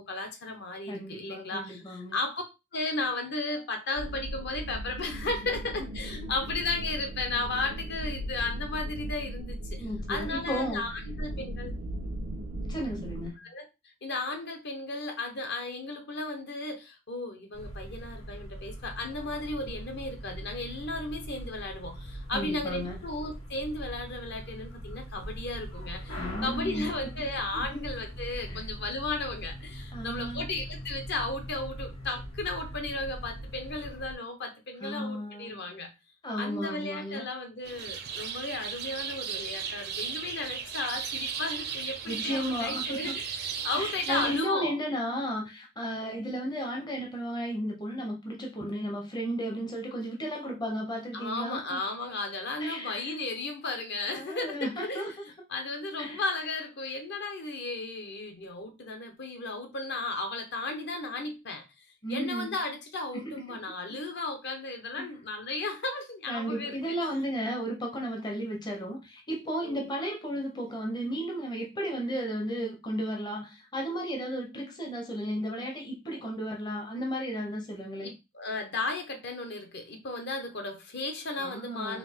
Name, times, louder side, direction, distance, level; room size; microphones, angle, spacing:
voice 1, 0.0-2.4 2.7-9.8 10.1-11.7 13.4-13.7 14.0-35.9 36.4-43.3 43.6-44.7 46.0-46.2 51.1-55.1 55.5-61.6 62.1-66.8 69.6-69.8 76.1-76.2 78.0-82.0, left 2 dB, 55° left, 0.9 m, -35 dB
voice 2, 0.9-2.2 9.8-10.8 12.7-13.5 22.3-23.0 26.2-26.9 27.5-27.8 28.5-28.6 29.9-30.5 34.8-35.6 36.2-37.3 42.1-43.2 43.7-51.8 52.6-53.2 54.1-55.1 56.0-56.2 62.0-62.5 63.1-63.6 63.9-64.0 65.0-65.2 66.3-78.1 81.4-82.0, equal, 20° left, 0.7 m, -34 dB
sound 1, 4.0-13.3, right 1 dB, 90° right, 0.7 m, -37 dB
sound 2, 17.5-34.1, equal, 85° left, 1.8 m, -41 dB
sound 3, 37.6-44.4, right 7 dB, 50° right, 0.5 m, -36 dB
3.9 x 2.6 x 3.5 m
head